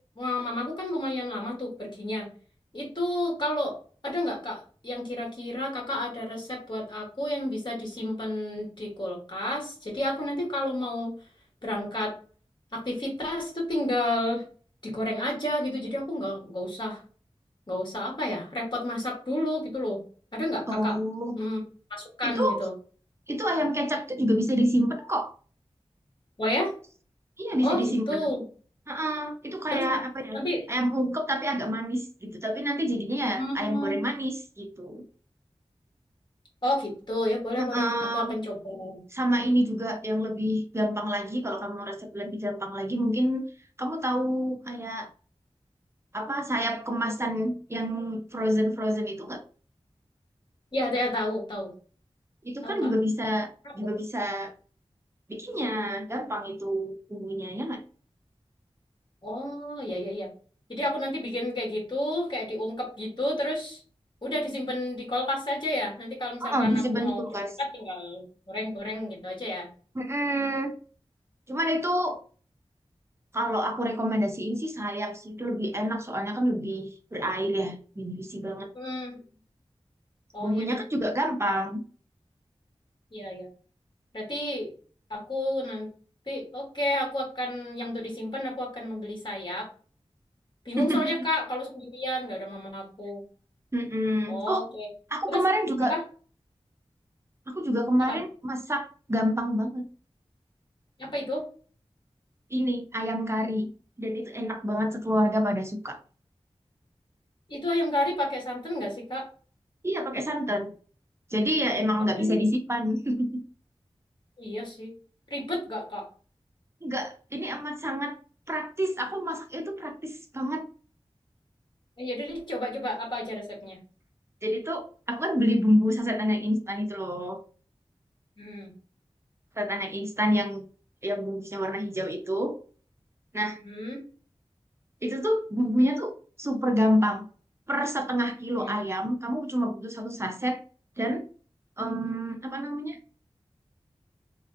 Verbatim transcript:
Wah, mamaku kan lumayan lama tuh perginya. Itu kalau ada nggak Kak yang kira-kira Kakak ada resep buat aku yang bisa disimpan di kulkas. Jadi aku nanti kalau mau berangkat aktivitas itu tinggal digoreng aja gitu. Jadi aku nggak nggak usah nggak usah apa ya repot masak dulu gitu loh. Ada nggak Kakak Oh, hmm, masukan itu gitu? itu ayam kecap itu juga bisa disimpan kok. Oh ya? Iya bisa Oh gitu. disimpan. Heeh, itu Tapi kayak apa ya? tapi Ayam ungkep tapi agak manis gitu. Tapi nanti jadinya ya ayam goreng hmm, manis gitu. oh gitu ya boleh boleh. Aku Heeh. akan coba. Sama ini juga yang lebih gampang lagi kalau kamu resep lebih gampang lagi mungkin kamu tahu kayak apa sayap kemasan yang frozen frozen itu nggak? Ya saya tahu tahu. Itu kan juga Apa? bisa juga bisa bikinnya gampang itu bumbunya ya kan? Oh, ya ya ya. Jadi aku nanti bikin kayak gitu, kayak diungkep gitu, terus udah disimpan di kulkas saja ya. Nanti kalau Oh, misalkan aku disimpan di mau kulkas. berangkat tinggal goreng-goreng gitu aja ya. Mm-mm. Cuman itu kalau aku rekomendasiin sih sayap sih itu lebih enak soalnya kan lebih berair ya, lebih juicy banget. Hmm. Oh Bumbunya kan gitu. juga gampang. Iya ya. Berarti aku nanti oke, aku akan yang tuh disimpan aku akan membeli sayap. Bingung soalnya Kak kalau sendirian nggak ada mama aku. Mm-mm. Oh, Oke. aku Terus kemarin juga apa? aku juga kemarin Apa? masak gampang banget. Apa itu? Ini ayam kari dan itu enak banget sekeluarga pada suka. Itu ayam kari pakai santan nggak sih Kak? Iya pakai santan. Jadi ya emang nggak bisa Tapi disimpan. iya sih. Ribet gak Kak? Nggak, ini amat sangat praktis. Aku masak itu praktis banget. Eh, ya udah coba-coba apa aja resepnya. Jadi tuh aku kan beli bumbu sasetan yang instan itu loh. Hmm. Sasetan yang instan yang yang bumbunya warna hijau itu. Nah, Hmm. itu tuh bumbunya tuh super gampang. Per setengah kilo Hmm. ayam, kamu cuma butuh satu saset dan em, apa namanya?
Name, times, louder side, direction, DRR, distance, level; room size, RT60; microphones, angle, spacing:
voice 1, 0.2-2.3 2.7-3.8 4.0-11.2 11.6-12.2 12.7-14.4 14.8-17.0 17.7-20.0 20.3-21.0 21.4-21.6 21.9-22.7 26.4-26.7 27.6-28.4 29.7-30.0 30.3-30.7 33.2-34.0 36.6-39.0 50.7-51.7 52.6-52.9 53.8-53.9 59.2-60.3 60.7-63.8 64.2-67.2 67.6-69.7 78.7-79.2 80.3-80.8 83.1-83.5 84.1-84.7 85.1-85.9 86.3-89.7 90.7-93.2 94.3-94.9 95.3-95.4 95.9-96.0 98.0-98.2 101.0-101.4 107.5-109.3 112.2-112.5 114.4-114.9 115.3-116.1 122.0-123.8 128.4-128.7 133.6-134.0 138.5-138.9, left 1 dB, 45° left, -1 dB, 1.7 m, -31 dB
voice 2, 20.7-21.4 22.2-22.6 23.3-25.3 27.4-28.2 28.9-30.4 30.7-35.0 37.6-38.3 39.1-43.5 43.8-45.1 46.1-49.4 52.4-53.5 53.7-54.5 55.3-57.8 66.4-67.5 69.9-70.7 71.5-72.2 73.3-78.7 80.4-81.8 90.8-91.1 93.7-94.7 95.1-95.9 97.5-99.9 102.5-103.7 104.0-106.0 109.8-110.7 111.3-113.4 116.8-118.2 118.5-120.6 124.4-127.4 129.6-130.6 131.0-132.6 133.3-133.6 135.0-136.1 136.4-137.2 137.7-140.6 141.0-141.2 141.8-143.0, equal, 25° right, 5 dB, 0.6 m, -28 dB
3.2 x 2.9 x 2.5 m, 0.39 s
wide cardioid pair, 55°, 11 cm